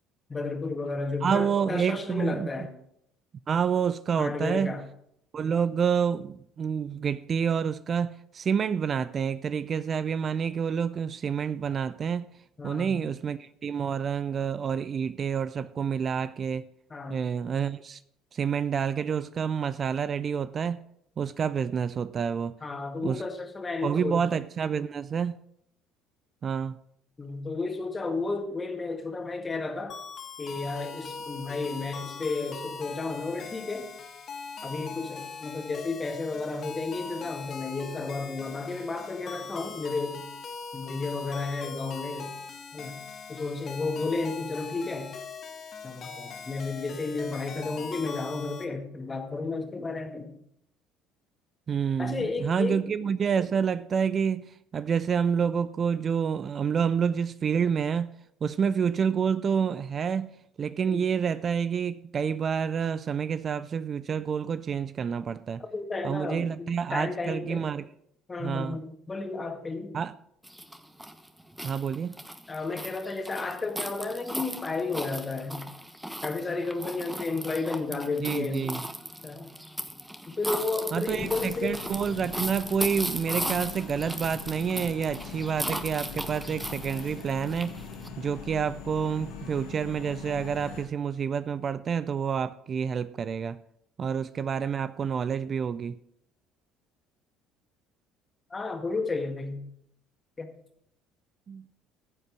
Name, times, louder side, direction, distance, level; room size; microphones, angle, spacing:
voice 1, 0.3-2.7 4.2-4.9 12.6-13.0 16.9-17.3 22.6-24.3 27.2-30.0 30.4-33.9 34.6-40.3 40.7-42.4 42.7-45.2 45.8-50.4 52.0-52.8 60.9-61.1 65.7-67.7 68.3-70.0 72.5-75.7 76.2-78.8 79.2-79.5 80.3-81.8 94.0-94.3 98.5-99.6 100.4-100.5, left 3 dB, 25° left, 1.9 m, -32 dB
voice 2, 1.2-2.5 3.5-4.8 5.3-12.3 12.6-16.7 17.1-18.0 18.3-20.8 21.2-22.6 23.0-23.2 23.8-25.4 26.4-26.7 51.7-54.4 54.7-58.1 58.4-60.3 60.6-65.6 66.0-67.9 68.4-68.8 69.9-70.1 71.6-72.1 78.2-78.8 80.9-87.8 88.2-93.6 94.0-96.0 101.5-101.7, right 7 dB, 40° right, 0.4 m, -28 dB
sound 1, 29.9-48.6, left 5 dB, 50° left, 1.6 m, -41 dB
foot steps on gravel, 70.4-88.1, equal, 5° right, 1.1 m, -37 dB
sound 2, 81.1-90.8, left 6 dB, 75° left, 2.4 m, -42 dB
14.5 x 7.8 x 4.7 m
hypercardioid pair, 60°, 0 cm